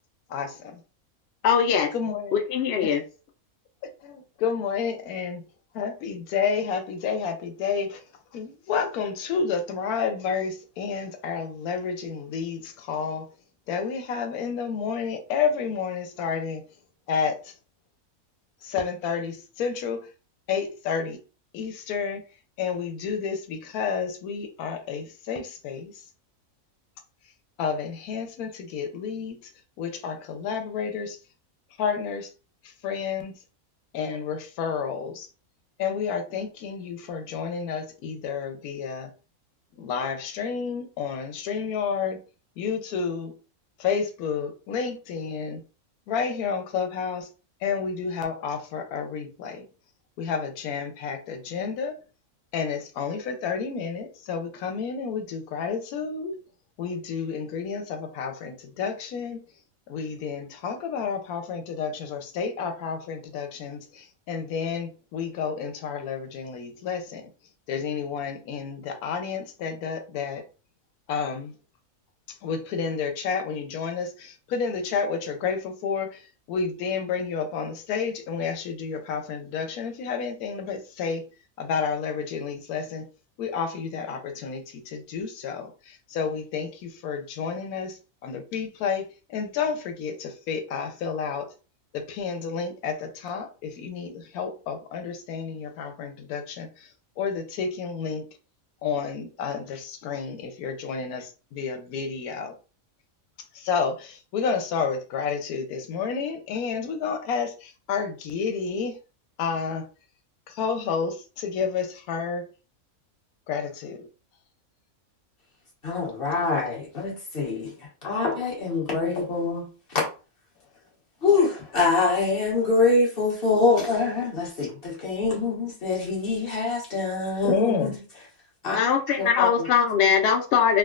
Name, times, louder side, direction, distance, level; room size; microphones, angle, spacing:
voice 1, 1.4-1.9 2.3-3.0 128.7-130.8, left 7 dB, 70° left, 0.6 m, -21 dB
voice 2, 1.9-2.4 4.0-5.4 5.7-8.0 8.3-13.2 13.7-16.6 17.1-17.4 18.6-20.0 20.5-21.2 21.5-22.2 22.6-25.9 27.6-29.3 29.8-31.2 31.8-32.3 32.8-33.3 33.9-35.3 35.8-39.1 39.8-42.2 42.6-43.3 43.8-45.6 46.1-47.2 47.6-49.6 50.2-51.9 52.5-56.3 56.8-59.4 59.9-63.8 64.3-67.2 67.7-70.4 71.1-71.5 72.4-76.1 76.5-81.2 81.6-83.0 83.4-85.7 86.1-87.9 88.2-89.0 89.3-91.5 91.9-96.7 97.2-98.2 98.8-102.5 103.6-107.5 107.9-108.9 109.4-109.8 110.6-112.4 113.5-114.0 127.5-127.9, left 6 dB, 90° left, 1.1 m, -30 dB
voice 3, 115.8-120.1 121.2-127.9 128.6-128.8 129.1-129.7, left 3 dB, 40° left, 1.3 m, -25 dB
3.5 x 2.1 x 2.4 m
omnidirectional pair, 1.5 m